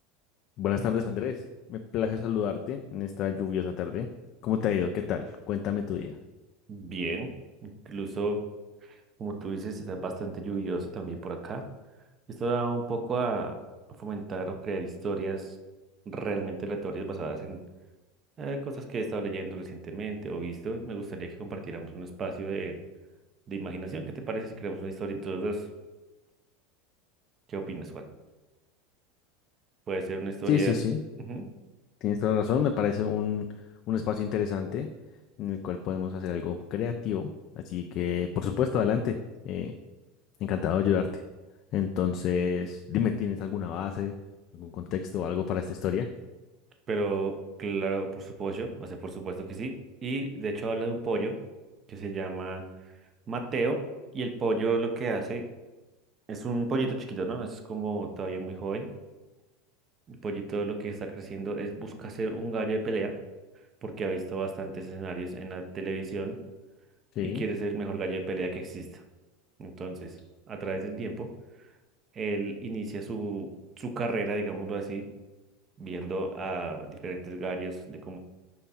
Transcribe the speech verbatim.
Buenas tardes, Andrés. Me place saludarte en esta lluviosa tarde. ¿Cómo te ha ido? ¿Qué tal? Cuéntame tu día. Bien, incluso como tú dices, está bastante lluvioso también por acá. Esto da un poco a fomentar o crear historias realmente aleatorias basadas en eh, cosas que he estado leyendo recientemente o visto. Me gustaría que compartiéramos un espacio de, de imaginación. ¿Qué te parece si creamos una historia entre todos dos? ¿Qué opinas, Juan? Puede ser una Sí, sí, historia. sí. Ujú. Tienes toda la razón. Me parece un, un espacio interesante en el cual podemos hacer algo creativo. Así que, por supuesto, adelante. Eh, encantado de ayudarte. Entonces, dime, ¿tienes alguna base, algún contexto o algo para esta historia? Pero claro, por supuesto, o sea, por supuesto que sí. Y de hecho habla de un pollo que se llama Mateo y el pollo lo que hace es un pollito chiquito, ¿no? Es como todavía muy joven. El pollito lo que está creciendo es busca ser un gallo de pelea porque ha visto bastantes escenarios en la televisión y quiere ser Sí. el mejor gallo de pelea que exista. Entonces, a través del tiempo, él inicia su, su carrera, digámoslo así, viendo a diferentes gallos de cómo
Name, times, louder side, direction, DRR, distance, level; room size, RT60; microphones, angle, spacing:
voice 1, 0.6-1.4 1.7-4.1 4.4-6.2 30.5-31.0 32.0-33.5 33.9-34.9 35.4-37.3 37.6-39.2 39.4-39.7 40.4-41.2 41.7-44.1 44.5-46.1 67.2-67.4, left 8 dB, 35° left, 5 dB, 0.4 m, -29 dB
voice 2, 6.7-7.3 7.6-8.4 9.2-11.6 12.4-13.6 14.0-15.5 16.1-17.6 18.4-22.8 23.5-25.7 27.5-28.0 29.9-30.8 31.2-31.5 46.9-49.7 50.0-51.4 51.9-52.6 53.3-53.8 54.1-55.4 56.3-58.9 60.1-63.1 63.8-66.4 67.2-69.0 69.6-70.1 70.5-71.3 72.1-73.5 73.8-75.0 75.8-78.2, right 3 dB, 20° right, 5 dB, 0.7 m, -32 dB
5.7 x 5.3 x 4.2 m, 1.1 s
supercardioid pair, 175°, 0 cm